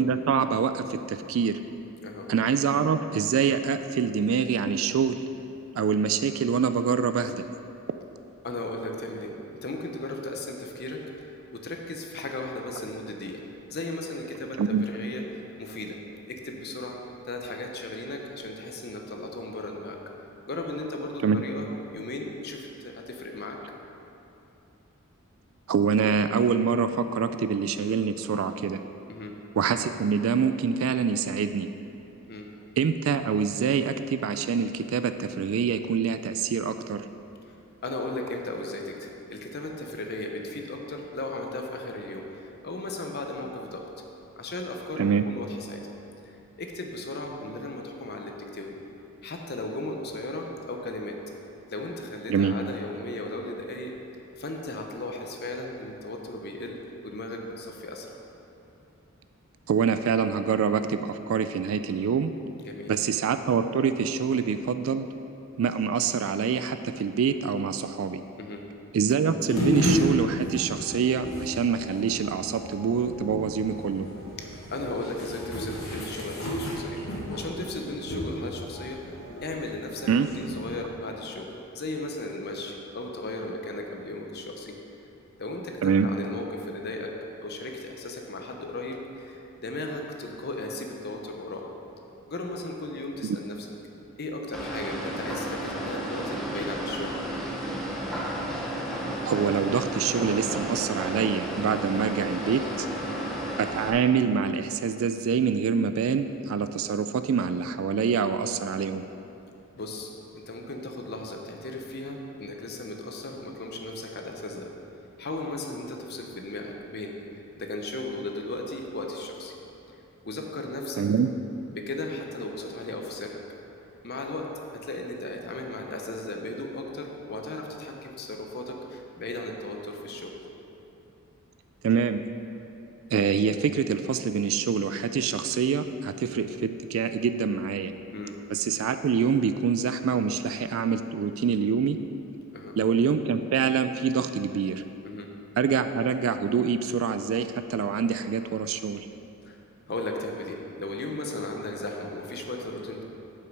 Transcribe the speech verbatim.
ده صعب أوقف التفكير. أنا عايز أعرف إزاي أقفل دماغي عن الشغل أو المشاكل وأنا بجرب أهدى. أنا هاقول لك تعمل إيه، أنت ممكن تجرّب تقسّم تفكيرك وتركّز في حاجة واحدة بس لمدة دقيقة، زي مثلًا الكتابة التفريغية مفيدة، اكتب بسرعة ثلاث حاجات شاغلينك عشان تحس إنك طلّعتهم برّه دماغك، جرّب إن أنت برضه تمام. تجرّبها يومين وشوف هت هتفرق معاك. هو أنا أول مرة أفكر أكتب اللي شاغلني بسرعة كده، اهم، وحاسس إن ده ممكن فعلا يساعدني. إمم. إمتى أو إزاي أكتب عشان الكتابة التفريغية يكون ليها تأثير أكتر؟ أنا أقول لك إمتى أو إزاي تكتب. الكتابة التفريغية بتفيد أكتر لو عملتها في آخر اليوم أو مثلًا بعد موقف ضغط، عشان الأفكار بتكون تمام. واضحة ساعتها. اكتب بسرعة من غير ما تحكم على اللي بتكتبه، حتى لو جمل قصيرة أو كلمات. لو أنت خليتها جميل. عادة يومية ولو لدقايق، فأنت هتلاحظ فعلًا إن التوتر بيقل ودماغك بتصفي أسرع. هو أنا فعلا هجرب أكتب أفكاري في نهاية اليوم، جميل. بس ساعات توتري في الشغل بيفضل ما مأثر عليا حتى في البيت أو مع صحابي. اهم. إزاي أفصل بين الشغل وحياتي الشخصية عشان ما أخليش الأعصاب تبو- تبوظ يومي كله؟ أنا هاقول لك إزاي تفصل بين الشغل والحياة الشخصية. عشان تفصل بين الشغل والحياة الشخصية، اعمل لنفسك أمم؟ روتين صغير بعد الشغل، زي مثلًا المشي أو تغيّر مكانك قبل يومك الشخصي. لو أنت كتبت عن تمام. الموقف اللي ضايقك أو شاركت إحساسك مع حد قريب، دماغك تلقائي هيسيب التوتر وراه. جرب مثلا كل يوم تسأل نفسك إيه أكتر حاجة أنت عايز تركز عليها دلوقتي بعيد عن الشغل. هو لو ضغط الشغل لسه مأثر عليا بعد ما أرجع البيت، أتعامل مع الإحساس ده إزاي من غير ما أبان على تصرفاتي مع اللي حواليا أو أثر عليهم؟ بص أنت ممكن تاخد لحظة تعترف فيها إنك لسه متأثر وما تلومش نفسك على الإحساس ده. حاول مثلا إن أنت تفصل في دماغك بين ده كان شغل وده دلوقتي وقتي الشخصي، وذكر نفسك تمام. بكده حتى لو بصوت عالي أو في سرك. مع الوقت هتلاقي إن أنت هتتعامل مع الإحساس ده بهدوء أكتر وهتعرف تتحكم في تصرفاتك بعيد عن التوتر في الشغل. تمام. آه، هي فكرة الفصل بين الشغل وحياتي الشخصية هتفرق في جا- جدا معايا، امم بس ساعات اليوم بيكون زحمة ومش لاحق أعمل روتين اليومي. أها لو اليوم كان فعلا فيه ضغط كبير، مهم. أرجع أرجع هدوئي بسرعة إزاي حتى لو عندي حاجات ورا الشغل؟ هقول لك تعمل إيه لو اليوم مثلا عندك زحمة ومفيش وقت للروتين ده.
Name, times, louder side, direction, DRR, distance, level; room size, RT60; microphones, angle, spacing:
voice 1, 0.0-1.6 2.3-5.2 5.8-7.5 14.6-14.8 21.2-21.4 25.7-28.8 29.6-31.7 32.8-37.0 45.0-45.2 52.3-52.5 59.7-62.3 62.9-65.1 65.6-68.2 68.9-74.1 80.1-80.3 85.8-86.1 93.2-93.4 99.2-102.9 103.6-109.0 121.0-121.3 131.8-132.2 133.1-137.9 138.5-142.0 142.8-144.8 145.6-149.1, right 6 dB, 70° right, 10 dB, 0.3 m, -25 dB
voice 2, 8.4-13.4 13.7-16.0 16.3-17.0 17.2-20.0 20.5-23.6 29.1-29.3 32.3-32.5 37.8-43.8 44.4-45.8 46.2-48.8 49.2-51.2 51.7-53.9 54.4-56.8 57.0-58.1 62.6-62.9 68.4-68.7 74.4-77.0 77.3-79.0 79.4-84.7 85.4-87.1 87.4-91.7 92.3-93.7 94.2-97.2 102.9-103.2 109.8-114.7 115.2-117.2 117.5-119.5 120.2-121.0 121.7-123.4 124.0-124.5 124.7-130.3 138.1-138.4 142.5-142.8 145.0-145.3 149.4-149.6 149.9-153.0, left 2 dB, 50° left, 2 dB, 0.8 m, -36 dB
sound 1, 69.5-80.8, equal, 75° left, 1.8 m, -32 dB
sound 2, 94.5-103.9, right 1 dB, ahead, 0.9 m, -32 dB
7.9 x 5.7 x 5.3 m, 2.8 s
head